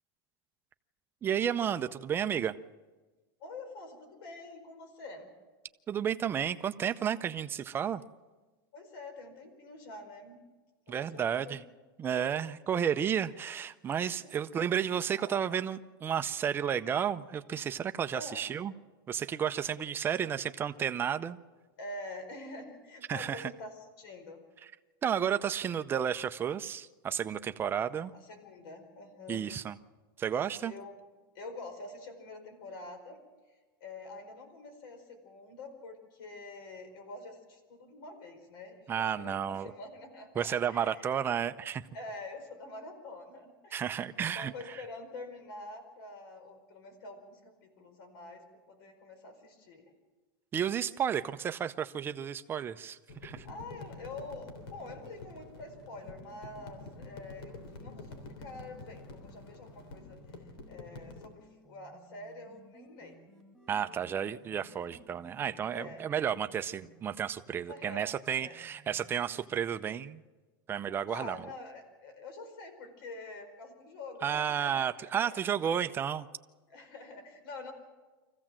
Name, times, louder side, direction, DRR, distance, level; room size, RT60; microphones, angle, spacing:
voice 1, 1.2-2.6 5.9-8.0 10.9-11.6 12.0-18.7 19.1-21.4 23.1-23.5 25.0-28.1 29.3-29.8 30.2-30.7 38.9-39.7 40.3-41.8 43.7-44.8 50.5-53.5 63.7-70.2 70.7-71.4 74.2-76.3, right 8 dB, 20° right, 10 dB, 0.6 m, -32 dB
voice 2, 3.4-5.3 8.7-10.5 10.9-11.6 14.2-15.3 18.1-18.4 21.8-24.4 27.7-29.4 30.6-31.0 31.3-33.2 33.8-41.1 41.9-43.8 44.2-49.9 53.4-57.5 57.8-60.2 60.7-63.1 63.9-64.1 65.7-66.0 67.7-68.1 68.4-68.6 71.1-75.4 76.7-77.7, left 2 dB, 70° left, 7 dB, 4.7 m, -46 dB
sound 1, 53.1-61.3, left 2 dB, 85° left, 3.4 m, -48 dB
sound 2, 55.7-69.7, right 2 dB, 5° left, 1.9 m, -60 dB
24.5 x 15.5 x 7.5 m, 1.3 s
supercardioid pair, 150°, 12 cm